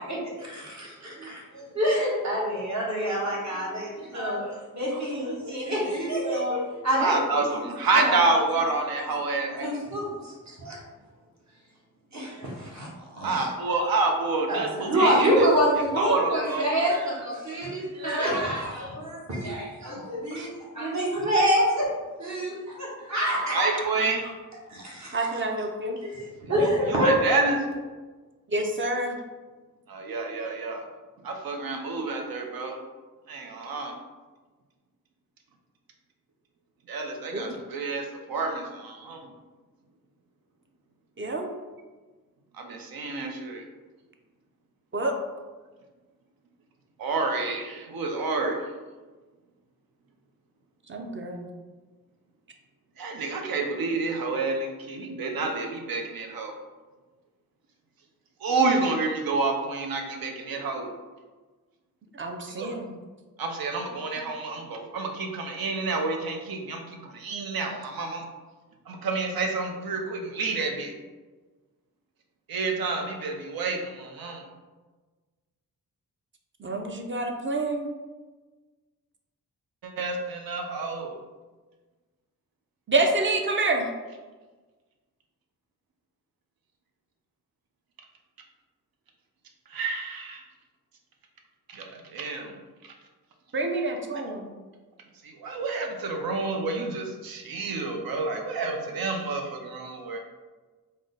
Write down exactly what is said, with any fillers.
అదే అదే అలాగా అదే so it feels it so I I throw some hot dog water on that whole ass. Two scoops. I boil, I boil nothing but you are you the one that throw it on your ass to the city. You need some eggs? Hi, Queen. How can I help you? You at Dallas? Yes, sir. Oh yeah, yeah, yeah. I fuck around move out there, bro. I ain't gonna lie. Dallas, they got some good ass apartments on them. Yeah. I've been seeing that shit. What? Ari. Who is Ari? Some girl. That nigga, I can't believe this hoe ass nigga kid. He better not let me back in that hoe. Ooh, you gonna hear me go off, Queen, I get back in that hoe. I'm seeing. I'm saying I'm gonna go in that home. I'm gonna go. I'm gonna keep coming in and out where he can't keep me. I'm gonna keep coming in and out. I'm, I'm, I'm, I'm gonna come in and say something real quick and leave that bitch. Every time he better be waiting on my mama. As long as you got a plan. That's enough. Oh. Destiny, come here. Bring me that tool. See, what, what happened to the room where you just chill, bro? Like, what happened to them motherfucking room where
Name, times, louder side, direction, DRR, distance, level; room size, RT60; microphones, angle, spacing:
voice 1, 0.0-7.3 7.9-8.4 9.5-10.8 12.1-13.5 14.5-21.9 22.2-23.7 24.7-25.3 26.0-27.2, equal, 50° right, -4 dB, 1.1 m, -27 dB
voice 2, 6.9-9.7 13.2-15.5 16.0-17.2 18.8-18.9 23.5-24.2 26.6-27.6 29.9-30.8 31.2-32.8 33.3-33.9 36.9-39.3 42.5-43.6 47.0-48.6 53.0-56.5 58.4-60.9 62.5-62.7 63.4-68.2 68.9-70.9 72.5-74.5 79.8-81.1 89.7-90.4 91.7-92.5 95.2-100.2, right 3 dB, 85° right, 3 dB, 0.6 m, -29 dB
voice 3, 25.1-26.0 28.5-29.2 37.3-37.6 41.2-41.5 44.9-45.2 50.9-51.5 62.1-62.8 76.6-77.9 82.9-83.9 93.5-94.5, right 2 dB, 35° right, 3 dB, 0.5 m, -27 dB
3.7 x 2.1 x 3.8 m, 1.3 s
wide cardioid pair, 80°, 34 cm